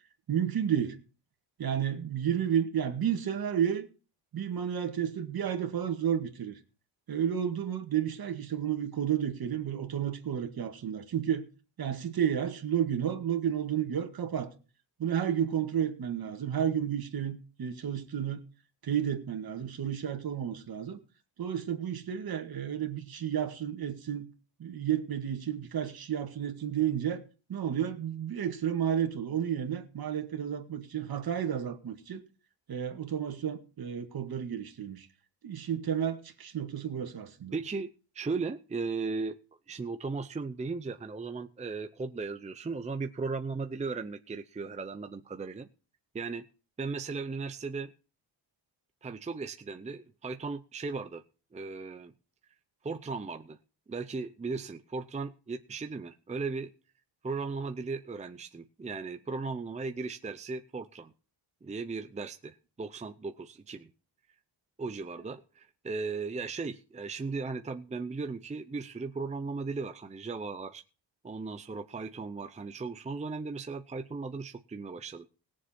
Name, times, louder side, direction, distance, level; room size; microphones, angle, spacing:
voice 1, 0.3-1.0 1.6-3.9 4.3-6.6 7.1-11.4 11.8-14.5 15.0-18.4 18.8-21.0 21.4-24.3 24.6-27.2 27.5-32.2 32.7-35.1 35.4-37.5, right 9 dB, 55° right, 2.0 m, -31 dB
voice 2, 37.5-37.9 38.1-39.4 39.7-45.7 46.1-46.4 46.8-47.9 49.0-51.2 51.5-52.1 52.8-53.6 53.9-56.7 57.2-61.1 61.6-63.9 64.8-70.8 71.2-75.3, right 4 dB, 15° right, 0.6 m, -36 dB
20.0 x 7.3 x 4.3 m
wide cardioid pair, 145°, 44 cm